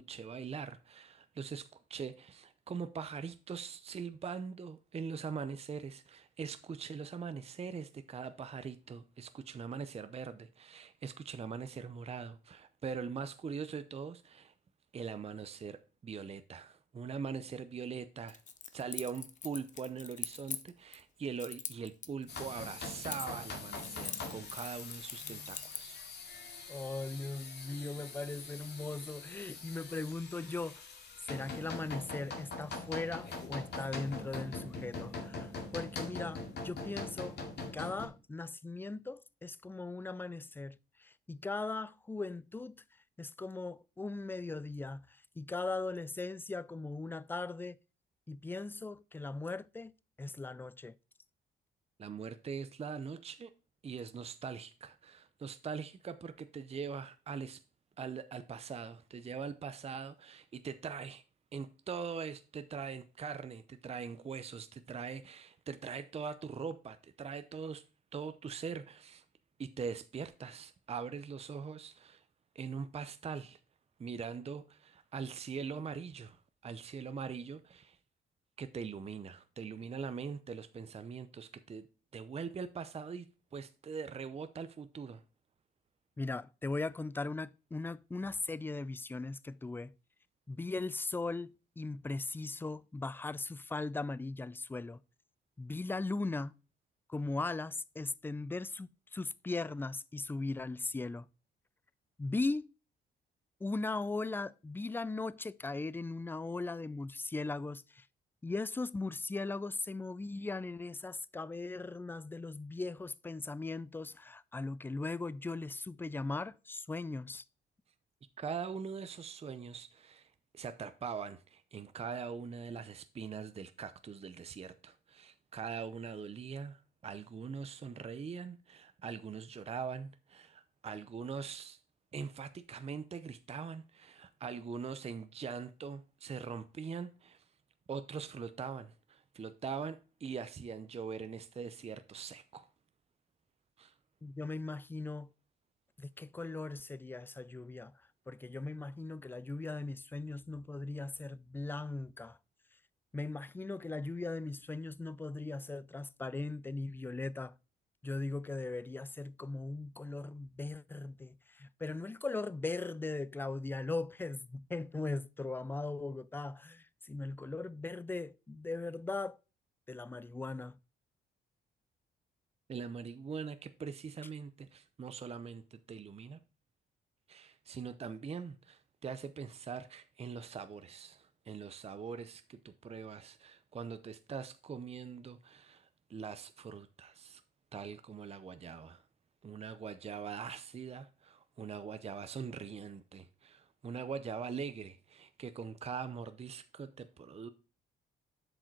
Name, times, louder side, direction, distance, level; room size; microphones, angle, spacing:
voice 1, 0.0-14.5 14.9-18.4 18.7-26.0 52.0-53.5 53.8-57.6 58.0-61.2 61.5-67.8 68.1-69.2 69.6-72.2 72.5-73.6 74.0-78.0 78.6-81.9 82.1-85.2 118.4-131.8 132.1-137.4 137.9-142.7 143.8-143.9 172.7-176.4 177.3-187.4 187.7-189.0 189.4-197.5, right 6 dB, 30° right, 0.6 m, -42 dB
Keys jangling, 18.3-21.0 21.4-23.5 23.7-26.0, left 6 dB, 40° left, 0.9 m, -43 dB
sound 1, 22.3-38.1, left 3 dB, 60° left, 2.2 m, -43 dB
voice 2, 26.7-30.9 31.2-42.8 43.2-45.0 45.4-47.8 48.3-49.9 50.2-50.9 86.2-89.9 90.5-95.0 95.6-96.5 97.1-101.3 102.2-102.6 103.6-108.0 108.4-117.4 144.2-145.3 146.0-147.9 148.3-152.4 153.1-157.5 158.0-169.4 169.9-170.8, left 3 dB, 10° left, 0.4 m, -39 dB
7.6 x 4.9 x 4.5 m
cardioid pair, 90°, 20 cm